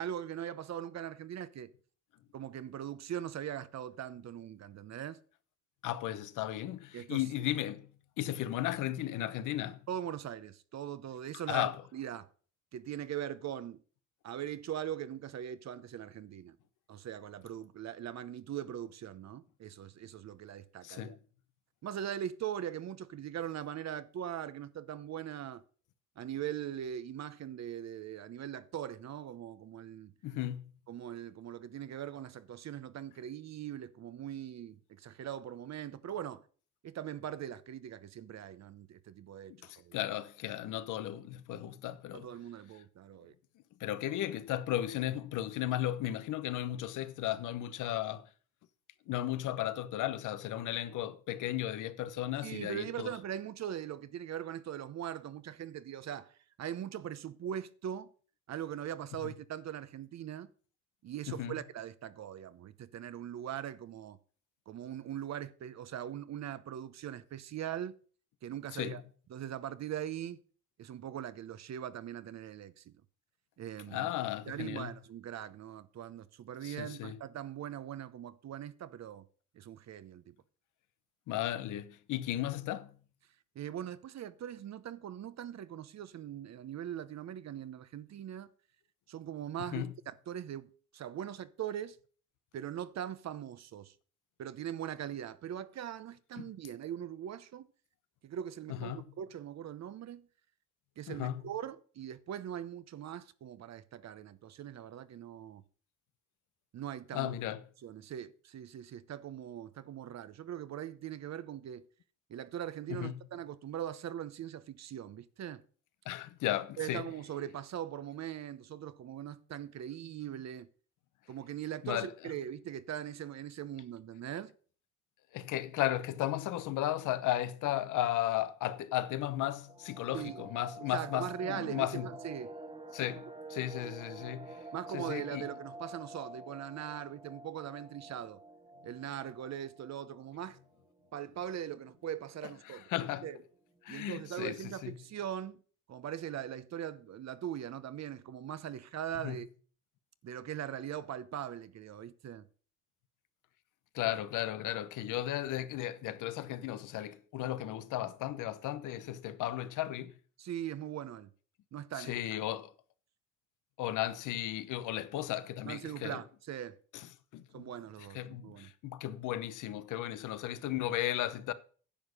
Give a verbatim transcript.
algo que no había pasado nunca en Argentina es que como que en producción no se había gastado tanto nunca, ¿entendés? Ah, pues está bien. Y, y, y dime, ¿y se firmó en Argentina, en Argentina? Todo en Buenos Aires, todo, todo. Eso es ah, la realidad que tiene que ver con haber hecho algo que nunca se había hecho antes en Argentina. O sea, con la, la, la magnitud de producción, ¿no? Eso es, eso es lo que la destaca. Sí. Más allá de la historia, que muchos criticaron la manera de actuar, que no está tan buena a nivel eh, imagen, de, de, de, a nivel de actores, ¿no? Como, como, el, uh-huh. como, el, como lo que tiene que ver con las actuaciones no tan creíbles, como muy exagerado por momentos. Pero bueno, es también parte de las críticas que siempre hay, ¿no? En este tipo de hechos. Claro, es que no todo les puede gustar, pero... No todo el mundo le puede gustar, obvio. Pero qué bien que estas producciones, producciones más... Lo... Me imagino que no hay muchos extras, no hay mucha... No hay mucho aparato actoral, o sea, será un elenco pequeño de diez personas sí, y de ahí diez personas, pero hay mucho de lo que tiene que ver con esto de los muertos, mucha gente tira, o sea, hay mucho presupuesto, algo que no había pasado, uh-huh. viste, tanto en Argentina, y eso uh-huh. fue la que la destacó, digamos, viste, es tener un lugar como, como un, un lugar, espe- o sea, un, una producción especial que nunca se había. Sí. Entonces, a partir de ahí, es un poco la que los lleva también a tener el éxito. Eh, ah, Dani, bueno, es un crack, ¿no? Actuando súper bien. Sí, sí. No está tan buena, buena como actúa en esta, pero es un genio el tipo. Vale. ¿Y quién más está? Eh, bueno, después hay actores no tan, no tan reconocidos en, a nivel Latinoamérica ni en Argentina. Son como más uh-huh. actores de, o sea, buenos actores, pero no tan famosos. Pero tienen buena calidad. Pero acá no están bien. Hay un uruguayo que creo que es el mejor, uh-huh. ocho, no me acuerdo el nombre. Que es el Ajá. mejor, y después no hay mucho más como para destacar. En actuaciones, la verdad que no, no hay tantas ah, mira. actuaciones. Sí, sí, sí, sí, está como, está como raro. Yo creo que por ahí tiene que ver con que el actor argentino uh-huh. no está tan acostumbrado a hacerlo en ciencia ficción, ¿viste? Ya, está sí. como sobrepasado por momentos, otros como que no es tan creíble, como que ni el actor vale. se cree, ¿viste? Que está en ese, en ese mundo, ¿entendés? Es que, claro, es que estamos acostumbrados a, a, esta, a, a, te, a temas más psicológicos, sí, más, más, más, más reales. Más, más, sí. Sí, sí, sí, sí, sí. Más como sí, de, sí, la, y... de lo que nos pasa a nosotros, tipo la nar, ¿viste? Un poco también trillado. El narco, el esto, lo otro, como más palpable de lo que nos puede pasar a nosotros. ¿viste? Y entonces algo sí, de ciencia sí, ficción, sí. como parece la, la historia, la tuya, ¿no? También es como más alejada de, de lo que es la realidad o palpable, creo, ¿viste? Claro, claro, claro. Que yo de, de, de actores argentinos, o sea, uno de los que me gusta bastante, bastante es este Pablo Echarri. Sí, es muy bueno él. No está Sí, o, o Nancy, o la esposa, que también... Nancy Duplá, sí. Son buenos los dos. Qué, qué buenísimos, qué buenísimos. Los he visto en novelas y tal.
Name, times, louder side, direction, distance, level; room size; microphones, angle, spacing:
voice 1, 0.0-1.7 2.3-5.2 6.9-7.2 9.9-12.3 12.7-13.8 14.2-16.6 16.9-21.2 21.8-25.6 26.2-30.1 30.9-36.4 36.8-40.0 42.1-43.3 52.4-56.3 56.6-58.1 58.5-60.5 61.0-64.2 64.7-67.9 68.4-69.0 69.3-70.4 70.8-72.9 73.6-74.1 74.5-79.3 79.5-80.3 83.5-88.5 89.1-89.9 90.3-92.0 92.5-93.9 94.4-97.7 98.2-100.3 101.0-105.6 106.7-107.3 107.8-111.8 112.3-115.6 116.8-120.7 121.3-124.5 130.1-130.4 130.9-132.5 134.7-138.4 138.8-140.6 141.1-142.8 143.2-143.4 143.9-145.6 145.9-149.5 150.2-152.4 160.4-161.3 161.7-162.4 165.7-166.8 167.5-168.7, right 10 dB, 60° right, 0.9 m, -41 dB
voice 2, 5.8-7.9 8.2-9.8 11.5-11.8 20.8-21.2 30.2-30.7 39.5-42.3 43.8-48.3 49.1-53.1 59.2-59.3 61.3-61.6 68.7-69.0 73.9-74.9 76.6-77.2 81.3-82.9 89.7-89.9 96.4-96.5 98.7-99.1 101.1-101.4 107.1-107.6 112.9-113.2 116.1-117.1 121.8-122.1 125.3-132.1 132.9-134.6 134.9-135.5 142.6-143.3 143.8-145.0 149.2-149.4 153.9-160.1 162.0-162.7 163.8-166.2 166.9-167.7 168.1-171.5, left 13 dB, 85° left, 1.0 m, -35 dB
sound 1, 129.7-140.5 140.8-140.9 141.2-141.4 141.8-142.3 142.8-142.9 143.1-143.6 143.9-144.0, right 1 dB, 20° right, 1.5 m, -48 dB
10.5 x 7.3 x 6.5 m
cardioid pair, 90°, 30 cm